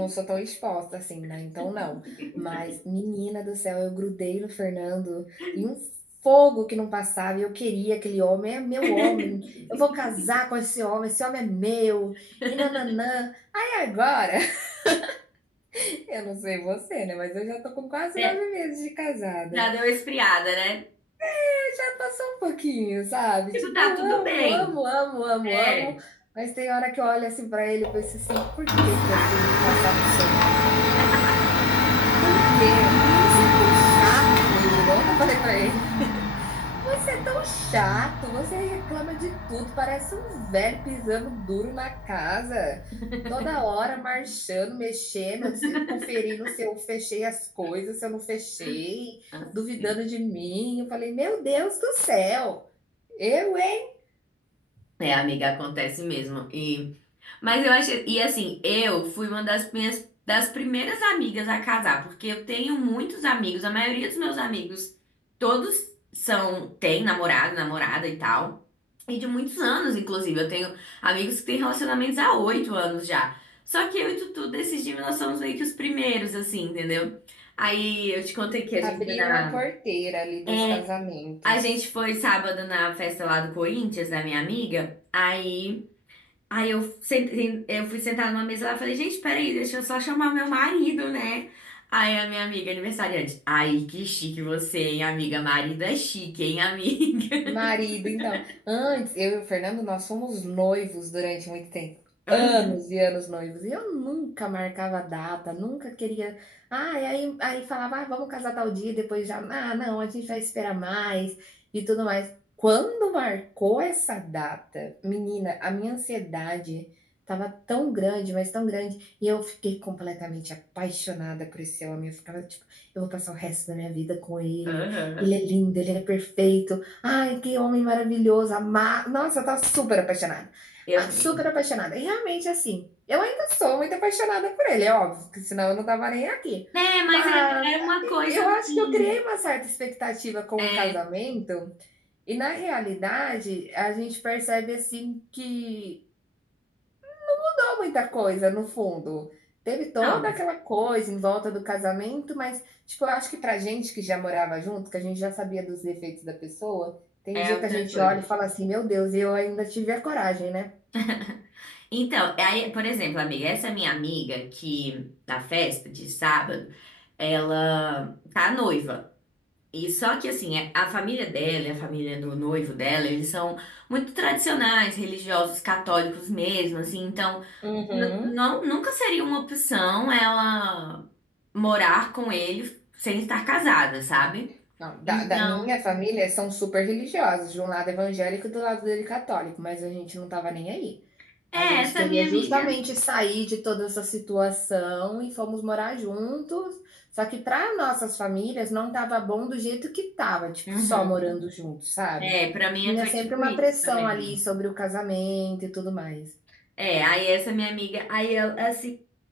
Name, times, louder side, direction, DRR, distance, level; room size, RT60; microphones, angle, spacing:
voice 1, 0.0-5.8 6.2-9.4 9.7-15.2 15.7-20.0 21.2-25.9 26.4-30.6 32.2-43.0 43.3-52.6 53.1-53.9 78.8-81.5 97.5-101.9 102.3-112.3 112.6-116.8 117.3-122.4 122.7-136.6 137.0-141.7 142.3-146.0 147.0-149.3 149.7-152.6 153.0-156.9 157.3-160.7 177.6-178.3 184.8-191.0 191.5-202.3 202.8-206.3, equal, 5° right, 1 dB, 0.4 m, -27 dB
voice 2, 2.2-2.6 5.4-5.7 8.8-9.8 12.4-12.7 18.2-18.4 19.5-20.8 23.5-24.7 25.4-25.9 28.8-29.3 29.7-29.8 30.8-31.4 34.8-34.9 43.1-43.5 45.4-46.0 48.6-48.7 49.3-49.5 49.8-49.9 55.0-56.9 57.2-60.0 60.3-64.9 65.4-65.8 66.1-68.5 69.1-73.4 73.7-77.1 77.6-79.6 80.5-80.8 81.4-85.8 86.5-97.6 98.3-98.4 102.3-102.7 124.7-125.3 130.9-131.3 136.7-139.1 140.6-140.9 150.0-150.3 157.3-158.1 160.9-169.0 169.7-177.6 177.9-181.0 181.5-182.7 183.0-184.5 185.1-185.7 191.5-192.7 200.7-201.1 202.2-203.6 203.8-204.3 206.8-208.9, left 1 dB, 10° left, -1 dB, 1.0 m, -26 dB
Domestic sounds home sounds, 27.8-43.7, left 4 dB, 65° left, 0.9 m, -22 dB
3.3 x 3.1 x 3.2 m, 0.34 s
head